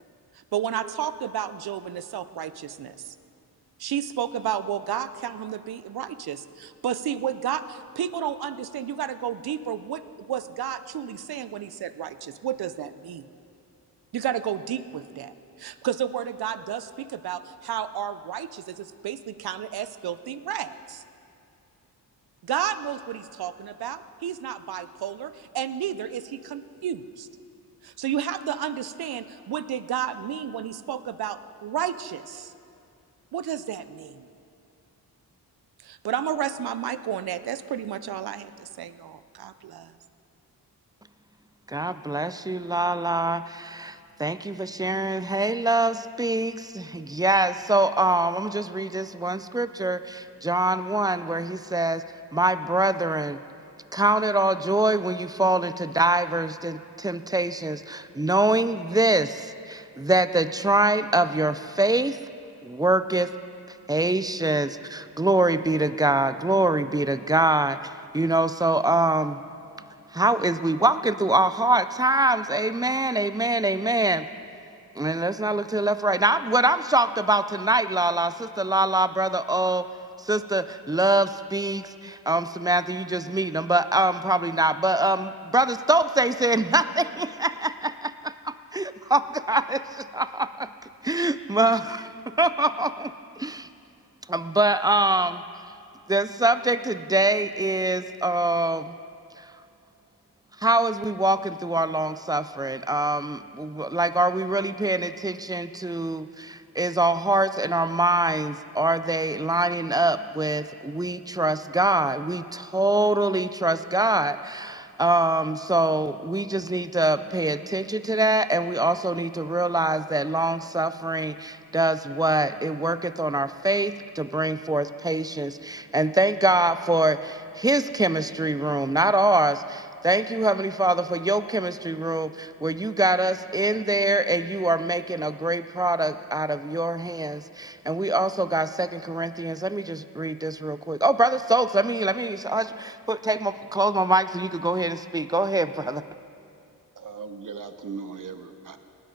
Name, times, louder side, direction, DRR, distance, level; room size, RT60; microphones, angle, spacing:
voice 1, 0.5-3.2 3.8-13.3 14.1-15.3 15.6-21.0 22.4-27.3 27.8-32.5 33.3-34.3 35.8-39.9, right 10 dB, 70° right, 13 dB, 0.6 m, -31 dB
voice 2, 41.7-52.0 52.3-53.4 53.9-62.2 62.6-63.3 63.9-69.4 70.1-74.3 75.0-79.9 80.2-90.7 91.0-92.1 92.4-93.1 93.4-93.7 94.3-95.4 96.1-99.0 99.4-99.5 100.6-146.0, right 2 dB, 10° right, 13 dB, 0.3 m, -24 dB
voice 3, 146.9-148.8, right 5 dB, 55° right, 8 dB, 0.9 m, -37 dB
18.5 x 11.0 x 3.8 m, 2.6 s
cardioid pair, 75°, 39 cm